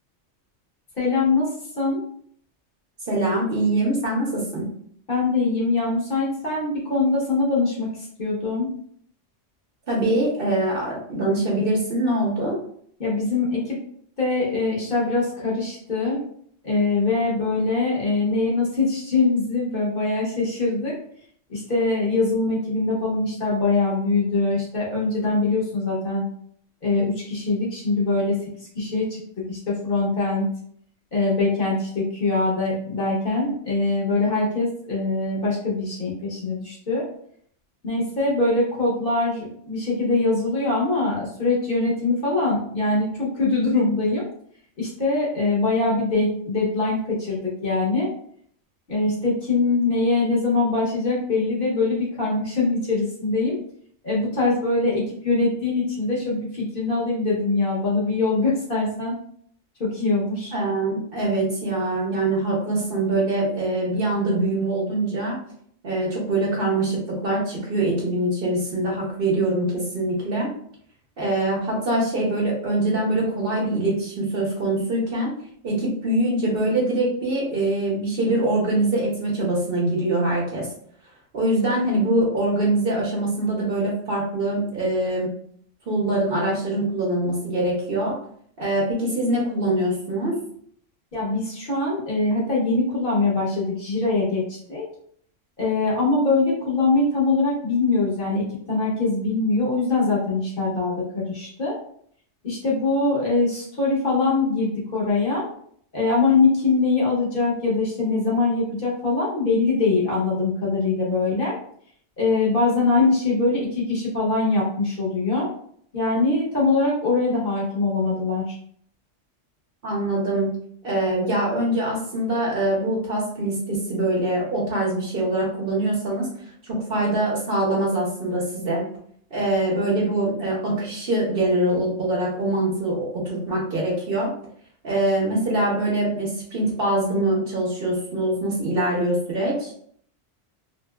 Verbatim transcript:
Selam, nasılsın? Selam, iyiyim. Sen nasılsın? Ben de iyiyim. Ya müsaitsen bir konuda sana danışmak istiyordum. Tabii, e, danışabilirsin. Ne oldu? Ya bizim ekipte e, işler biraz karıştı E, ve böyle e, neye nasıl yetişeceğimizi böyle bayağı şaşırdık. İşte yazılım ekibinde falan işler bayağı büyüdü. İşte önceden biliyorsun zaten e, üç kişiydik. Şimdi böyle sekiz kişiye çıktık. İşte frontend, e, backend, işte Q A da- derken e, böyle herkes e, başka bir şeyin peşine düştü. Neyse böyle kodlar bir şekilde yazılıyor ama süreç yönetimi falan yani çok kötü durumdayım. İşte e, bayağı bir de- deadline kaçırdık yani. E, işte kim neye ne zaman başlayacak belli de böyle bir karmaşanın içerisindeyim. E, bu tarz böyle ekip yönettiğin için de şöyle bir fikrini alayım dedim ya. Bana bir yol göstersen çok iyi olur. E, evet ya, yani haklısın. Böyle e, bir anda büyüme olunca e, çok böyle karmaşıklıklar çıkıyor ekibin içerisinde. Hak veriyorum kesinlikle. E, hatta şey böyle önceden böyle kolay bir iletişim söz konusuyken ekip büyüyünce böyle direkt bir e, bir şeyleri organize etme çabasına giriyor herkes. O yüzden hani bu organize aşamasında da böyle farklı e, tool'ların, araçların kullanılması gerekiyor. E, peki siz ne kullanıyorsunuz? Ya biz şu an e, hatta yeni kullanmaya başladık. Jira'ya geçtik. Ee, ama böyle kullanmayı tam olarak bilmiyoruz yani ekipten herkes bilmiyor. O yüzden zaten işler daha da karıştı. İşte bu e, story falan girdik oraya. E, ama hani kim neyi alacak ya da işte ne zaman yapacak falan belli değil anladığım kadarıyla böyle. E, bazen aynı şeyi böyle iki kişi falan yapmış oluyor. Yani tam olarak oraya da hakim olamadılar. Anladım. Ee, ya önce aslında e, bu task listesi böyle o tarz bir şey olarak kullanıyorsanız çok fayda sağlamaz aslında size. Ee, böyle bu e, akışı genel ol- olarak o mantığı oturtmak gerekiyor. Ee, mesela böyle e, sprint bazlı mı çalışıyorsunuz? Nasıl ilerliyor süreç?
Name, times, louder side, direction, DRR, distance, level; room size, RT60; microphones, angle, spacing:
voice 1, 1.0-2.0 5.1-8.7 13.0-13.8 14.2-16.2 16.6-20.9 21.5-26.2 26.8-30.5 31.1-37.0 37.8-44.3 44.8-48.1 48.9-53.6 54.0-59.1 59.8-60.5 91.1-94.8 95.6-101.8 102.4-105.4 105.9-111.6 112.2-115.5 115.9-118.6, left 3 dB, 50° left, -4 dB, 1.0 m, -23 dB
voice 2, 3.1-4.7 9.9-12.6 60.5-65.4 65.8-70.5 71.2-75.3 75.6-80.7 81.3-85.3 85.9-88.1 88.6-90.4 119.8-120.5 120.8-126.3 126.6-128.8 129.3-134.3 134.8-139.7, right 1 dB, 55° right, -3 dB, 0.9 m, -23 dB
3.0 x 2.6 x 2.2 m, 0.63 s
omnidirectional pair, 1.3 m